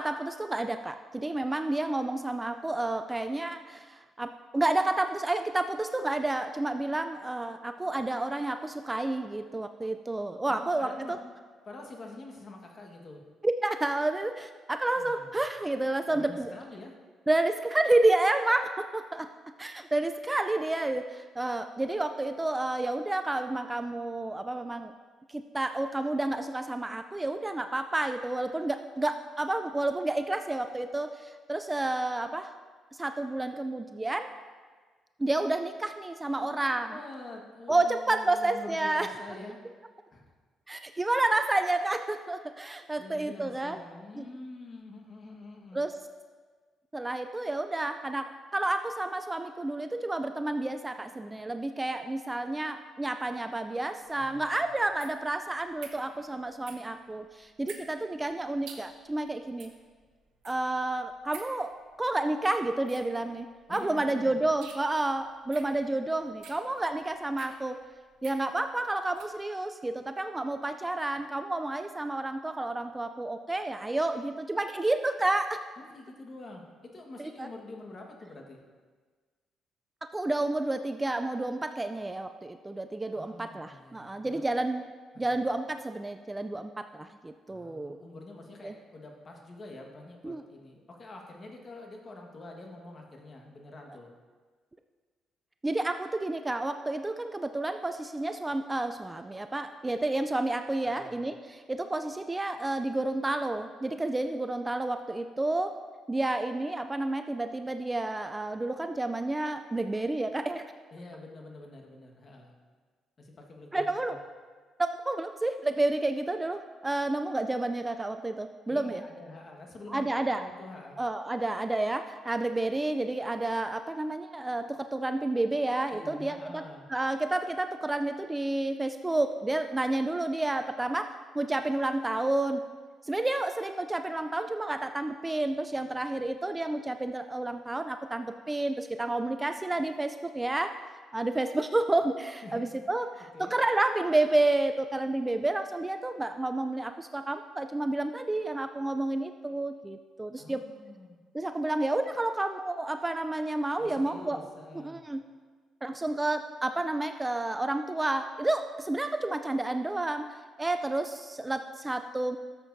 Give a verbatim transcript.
Kata putus tuh nggak ada, Kak. Jadi memang dia ngomong sama aku, eee, kayaknya ap nggak ada kata putus, "Ayo kita putus," tuh nggak ada. Cuma bilang, eee, "Aku ada orang yang aku sukai," gitu waktu itu. Wah, Oh, aku waktu itu padahal padahal situasinya masih sama Kakak gitu? iya, waktu itu aku langsung, "Hah?" Gitu, langsung deg Berani sekali ya. berani sekali dia emang. Berani sekali dia, gitu. Eee, jadi waktu itu, eee, ya udah kalau memang kamu apa, memang kita oh kamu udah nggak suka sama aku, ya udah nggak apa-apa gitu. Walaupun nggak nggak apa, walaupun nggak ikhlas ya waktu itu. Terus, eee, apa, satu bulan kemudian dia udah nikah nih sama orang. Oh cepat Waduh, luar prosesnya. biasa ya. Gimana rasanya, Kak, waktu Luar itu biasa kan? ya. Mhm. Mmm, mhm mhm Terus mhm. setelah itu ya udah, karena kalau aku sama suamiku dulu itu cuma berteman biasa, Kak, sebenarnya. Lebih kayak misalnya nyapa-nyapa biasa, nggak ada nggak ada perasaan dulu tuh aku sama suami aku. Jadi kita tuh nikahnya unik, Kak. Cuma kayak gini, eee, "Kamu kok nggak nikah?" Gitu dia bilang nih. "Ah, belum ada Mhm. jodoh." Heeh, "Belum ada jodoh nih. Kamu mau nggak nikah sama aku?" "Ya nggak apa-apa kalau kamu serius," gitu, "tapi aku nggak mau pacaran. Kamu ngomong aja sama orang tua, kalau orang tuaku oke, ya ayo," gitu. Cuma kayak gitu, Kak. Oh, kayak gitu doang? Itu maksudnya di Iya. umur di umur berapa tuh berarti? Aku udah umur dua tiga mau dua empat kayaknya ya waktu itu, dua tiga, dua empat lah, Oh, gitu. heeh. Jadi jalan jalan dua empat sebenarnya, jalan dua empat lah gitu. Oh, umurnya maksudnya kayak Oke. udah pas juga ya, apanya, buat Mmm. ini. Oke, akhirnya dia ke dia ke orang tua, dia ngomong akhirnya, beneran tuh? Jadi aku tuh gini, Kak, waktu itu kan kebetulan posisinya suam eee, suami apa, ya itu yang suami aku ya ini, itu posisi dia, eee, di Gorontalo. Jadi kerjanya di Gorontalo waktu itu, dia ini apa namanya, tiba-tiba dia, eee, dulu kan zamannya BlackBerry ya, Kak, ya. Iya, bener bener bener bener, heeh. Masih pakai Eh, BlackBerry nemu tuh? nemu belum sih BlackBerry kayak gitu dulu? Eee, nemu nggak zamannya Kakak waktu itu? Belum Iya ya? ada, heeh, kan sebelum Ada ada? handphone itu, heeh. Oh, ada ada ya. Nah, BlackBerry jadi ada apa namanya, eee, tuker-tukeran PIN BB ya, itu Iya, dia kita heeh. heeh, kita kita tukeran itu di Facebook. Dia nanya dulu dia, pertama ngucapin ulang tahun. Sebenarnya dia sering ngucapin ulang tahun cuma nggak tak tanggepin, terus yang terakhir itu dia ngucapin te ulang tahun, aku tanggepin, terus kita komunikasi lah di Facebook ya, eee, di Facebook. Habis itu Oke. tukeran lah PIN BB, tukeran PIN BB langsung dia tuh nggak ngomong, "Aku suka kamu," nggak, cuma bilang tadi yang aku ngomongin itu, gitu. Terus dia Oh. terus aku bilang, "Ya udah kalau kamu apa namanya, mau Mau ya serius, monggo," heeh. mhm. Langsung ke apa namanya, ke orang tua. Itu sebenarnya aku cuma candaan doang. Eh, terus let satu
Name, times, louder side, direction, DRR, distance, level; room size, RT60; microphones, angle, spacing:
voice 1, 0.0-11.2 13.4-16.5 17.3-19.3 19.6-24.9 25.3-32.5 33.0-34.3 35.2-36.9 37.7-39.1 40.7-43.8 44.2-44.3 45.7-45.9 46.9-59.7 60.4-61.7 62.0-67.8 68.2-75.6 77.2-77.5 80.1-84.8 85.2-88.0 88.6-88.7 90.2-90.4 95.6-105.8 106.1-110.6 113.7-114.2 114.8-119.0 119.9-120.5 121.0-126.6 126.9-132.6 133.0-140.8 141.1-143.1 143.4-150.6 151.3-154.4 154.7-155.2 155.8-160.3 160.6-162.4, right 2 dB, 15° right, 8 dB, 0.4 m, -30 dB
voice 2, 10.5-11.4 11.6-13.2 14.9-15.3 16.1-17.0 36.3-39.6 40.1-40.3 43.0-45.8 54.1-54.7 63.7-64.4 75.8-78.6 83.1-84.5 85.1-85.4 87.5-94.1 100.8-101.2 110.9-112.5 113.2-114.1 118.7-120.1 120.4-121.0 125.9-126.9 142.4-142.6 143.3-143.5 150.4-151.2 153.8-155.0, left 2 dB, 40° left, 1 dB, 1.5 m, -46 dB
sound 1, 54.0-69.4, right 6 dB, 90° right, 1.0 m, -52 dB
13.0 x 7.5 x 2.7 m, 1.5 s
cardioid pair, 90°, 0 cm